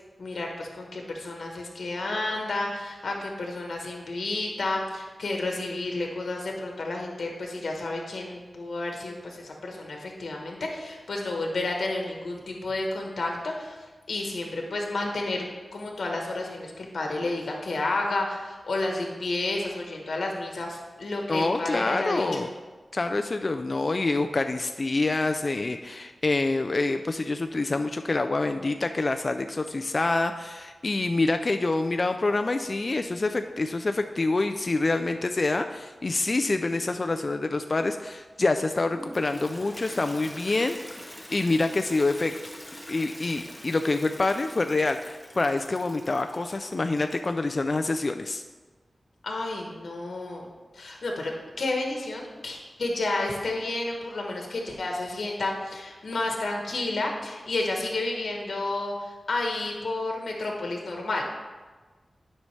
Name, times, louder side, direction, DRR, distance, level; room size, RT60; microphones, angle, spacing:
voice 1, 0.2-13.8 14.1-15.4 15.7-22.5 49.2-50.5 50.7-61.2, left 2 dB, 75° left, 1 dB, 1.1 m, -31 dB
voice 2, 21.3-22.5 22.9-40.8 41.3-42.3 42.9-48.4, left 3 dB, 40° left, 7 dB, 0.3 m, -26 dB
Toilet flush, 38.9-47.5, equal, 5° left, 0.8 m, -44 dB
10.0 x 5.4 x 3.2 m, 1.3 s
wide cardioid pair, 115°, 0 cm